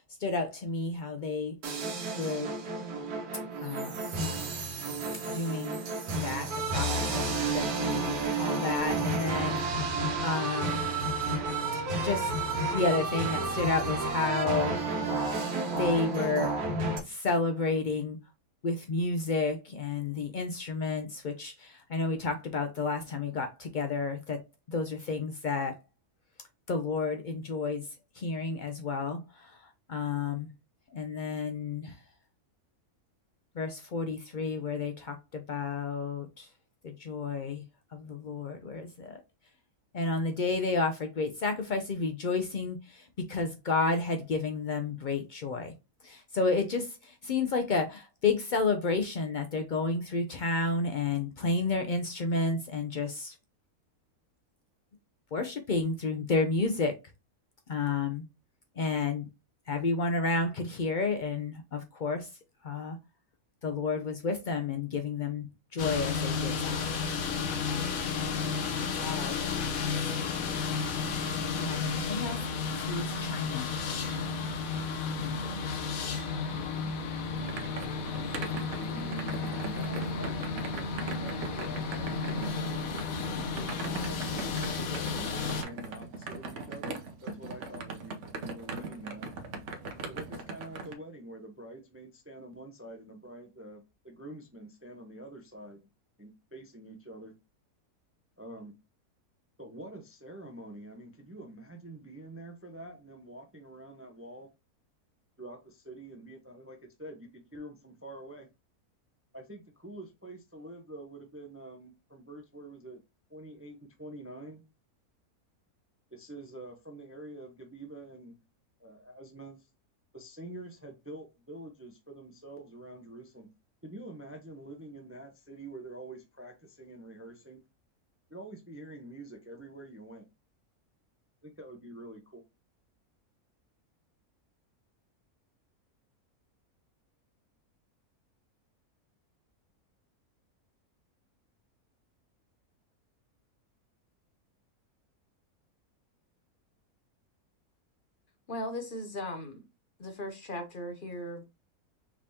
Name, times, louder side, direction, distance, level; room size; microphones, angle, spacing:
voice 1, 0.2-1.6 2.2-2.5 3.6-4.1 5.3-5.8 6.1-10.9 12.0-12.3 12.7-14.8 15.8-16.5 17.0-18.2 18.6-24.4 24.7-25.7 26.7-27.9 28.2-30.5 30.9-31.9 33.6-36.5 36.8-37.6 37.9-39.2 39.9-45.7 46.0-53.3 55.3-57.0 57.7-58.2 58.8-59.3 59.7-62.3 62.6-63.0 63.6-65.5 65.7-66.8 68.8-69.3 70.2-70.5 71.6-72.4 72.8-73.8 75.2-75.6, left 3 dB, 90° left, 0.4 m, -31 dB
sound 1, 1.6-17.0, right 3 dB, 75° right, 1.5 m, -31 dB
sound 2, 65.8-85.6, left 5 dB, 70° left, 1.2 m, -33 dB
sound 3, 76.9-90.9, right 4 dB, 60° right, 1.0 m, -41 dB
voice 2, 78.3-83.0 83.5-89.3 90.1-95.8 96.2-97.3 98.4-98.7 99.6-104.5 105.4-108.5 109.3-113.0 113.3-114.6 116.1-118.4 118.8-119.7 120.1-123.5 123.8-127.6 128.3-130.2 131.4-132.4, right 1 dB, 20° right, 0.4 m, -46 dB
voice 3, 148.5-149.6 150.0-151.5, left 1 dB, 45° left, 0.7 m, -38 dB
4.9 x 3.5 x 2.7 m
omnidirectional pair, 1.6 m